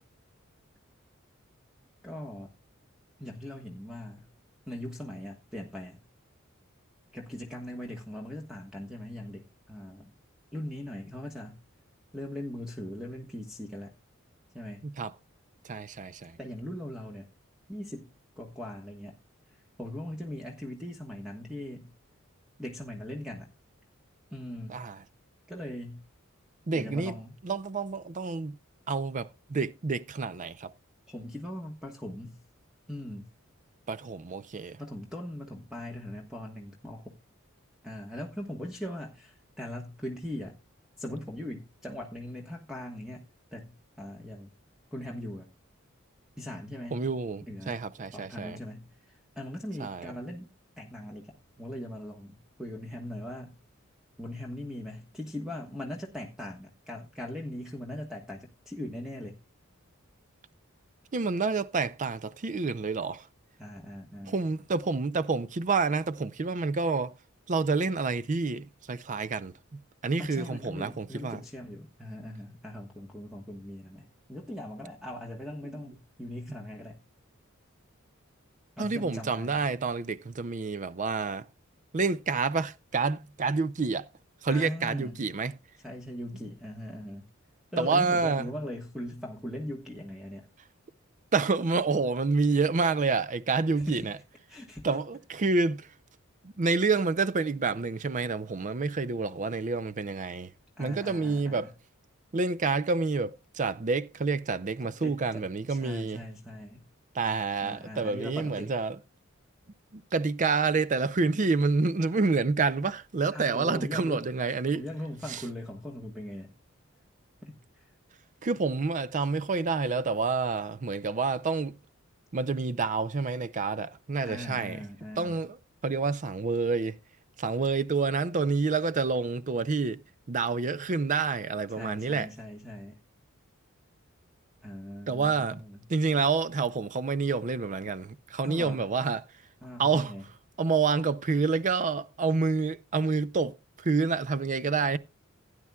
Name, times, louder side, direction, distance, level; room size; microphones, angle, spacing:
voice 1, 2.0-2.5 3.2-4.3 4.7-6.0 7.1-10.1 10.5-11.6 12.1-13.9 14.5-14.9 16.4-17.3 17.7-18.1 18.4-19.2 19.8-21.9 22.6-23.5 24.3-24.8 25.5-26.0 26.7-27.3 31.1-32.4 32.9-33.3 34.8-37.2 37.8-40.5 41.0-43.2 43.5-44.5 44.9-45.5 46.4-47.0 47.5-47.8 48.1-50.5 50.8-53.6 54.2-59.4 63.6-64.4 70.2-77.0 78.8-79.6 84.5-85.2 85.8-87.3 87.7-90.5 93.8-94.0 94.5-94.9 100.8-101.7 104.8-106.8 107.6-108.7 113.3-114.2 114.7-116.5 117.4-117.8 124.2-125.4 131.7-133.0 134.6-135.8 138.4-138.8 139.6-140.2, left 1 dB, 5° right, 1.3 m, -40 dB
voice 2, 14.8-15.1 15.6-16.4 24.7-25.0 26.7-27.2 27.4-28.5 28.9-30.7 33.9-34.8 46.9-48.6 49.8-50.1 61.1-63.2 64.3-67.1 67.5-71.4 78.8-81.5 81.9-84.1 84.4-85.6 87.8-88.5 91.3-94.2 94.8-95.9 96.4-100.5 100.8-101.7 102.3-106.2 107.1-109.0 109.9-114.8 115.3-115.4 118.4-121.7 122.3-124.8 125.2-127.0 127.4-130.0 130.3-132.3 135.1-135.6 135.9-139.2 139.8-140.1 140.6-145.0, right 4 dB, 40° right, 0.5 m, -28 dB
16.5 x 9.7 x 2.3 m
head